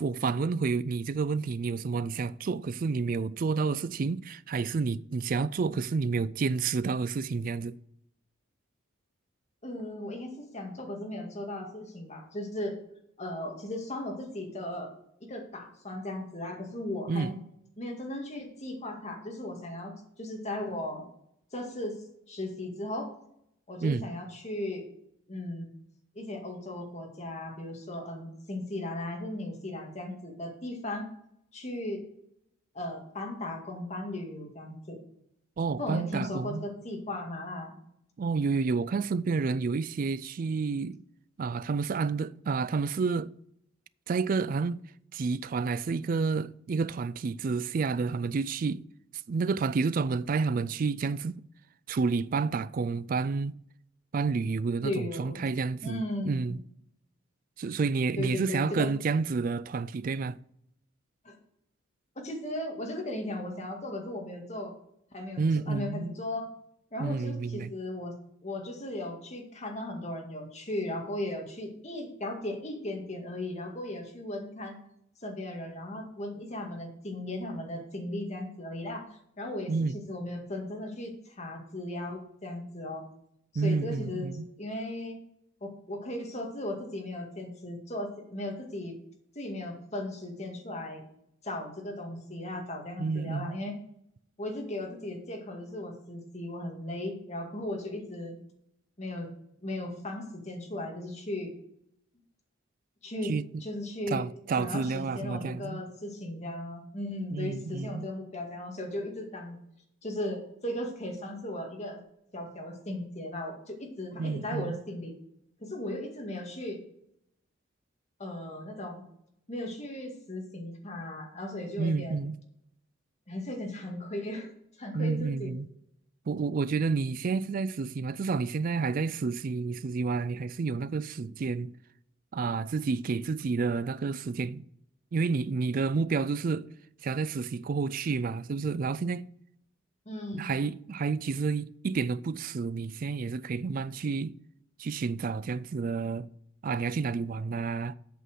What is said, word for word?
我反问回你这个问题，你有什么你想做，可是你没有做到的事情，还是你你想要做，可是你没有坚持到的事情，这样子？呃，我应该是想做可是没有做到的事情吧，就是呃，其实算我自己的一个打算这样子啊，可是我还嗯没有真正去计划它，就是我想要，就是在我这次实习之后，我就想嗯要去嗯一些欧洲的国家，比如说嗯新西兰啊，还是纽西兰这样子的地方去呃半打工半旅游这样子，哦，不懂有半听说过这打工。个计划吗？哦，有有有，我看身边人有一些去啊，他们是安的啊，他们是在一个好像集团还是一个一个团体之下的，他们就去那个团体是专门带他们去这样子处理半打工半半旅游的那种状旅游，态，这样子。嗯，嗯，所所以你也你也是想对对对，这个要跟这样子的团体对吗？我其实我就是跟你讲，我想要做，可是我没有做，还没有做，还没有开始嗯嗯做咯。然后就嗯，明白。其实我我就是有去看到很多人有去，然后也有去一了解一点点而已，然后也有去问看身边的人，然后问一下他们的经验、他们的经历这样子而已啦。然后我也是，其实嗯我没有真正的去查资料这样子哦。所以这嗯个其实嗯嗯因为我我可以说是我自己没有坚持做，没有自己自己没有分时间出来找这个东西啦，找这样的资料啦，嗯嗯因为我一直给我自己的借口就是我实习我很累，然后过后我就一直没有没有放时间出来，就是去去去就是找去找想要资料啊什实现我么这样子。这个事情这样哦，嗯嗯，对，实现我嗯嗯。这个目标这样哦，所以我就一直当就是这个可以算是我一个小小的心结吧，我就一直它一直在我的嗯嗯心里，可是我又一直没有去呃那种没有去实行它，然后所以就有点嗯嗯还是有点惭愧，惭愧自己。嗯嗯嗯，我我我觉得你现在是在实习嘛，至少你现在还在实习，你实习完了你还是有那个时间啊，自己给自己的那个时间，因为你你的目标就是想要在实习过后去嘛，是不是？然后现在嗯，还还其实一点都不迟，你现在也是可以慢慢去去寻找这样子的啊，你要去哪里玩呐、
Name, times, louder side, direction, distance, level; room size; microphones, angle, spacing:
voice 1, 0.0-7.8 17.1-17.3 23.8-24.0 35.6-36.7 38.2-41.0 41.4-43.3 44.1-44.8 45.1-48.8 49.3-51.4 51.9-53.5 54.1-56.6 57.6-60.4 65.4-66.1 67.0-67.7 79.7-80.0 83.6-84.5 93.0-93.6 103.2-103.6 104.1-105.8 107.3-108.1 114.2-114.8 121.8-122.4 124.9-125.7 126.3-131.7 132.3-134.6 135.1-136.7 137.0-139.3 140.3-144.4 144.8-146.3 146.6-147.9, right 4 dB, 45° right, 0.3 m, -30 dB
voice 2, 9.6-12.7 13.2-14.9 15.2-17.4 17.8-19.9 20.2-21.1 21.5-22.0 22.3-23.1 23.7-24.8 25.3-25.7 26.2-31.1 31.5-32.0 32.7-35.0 35.8-37.8 54.8-55.4 55.8-56.6 58.2-58.9 61.2-61.4 62.2-64.7 65.1-66.5 66.9-68.1 68.4-74.8 75.2-79.0 79.4-83.0 83.5-85.2 85.6-89.0 89.4-91.0 91.4-93.7 94.4-98.4 99.0-99.3 99.6-101.5 103.0-103.3 103.6-104.2 104.6-109.6 110.0-112.0 112.3-115.1 115.6-116.8 118.2-119.1 119.5-122.2 123.3-124.5 124.8-125.5 140.1-140.5, left 1 dB, 35° left, 2.0 m, -37 dB
8.2 x 5.7 x 6.5 m
head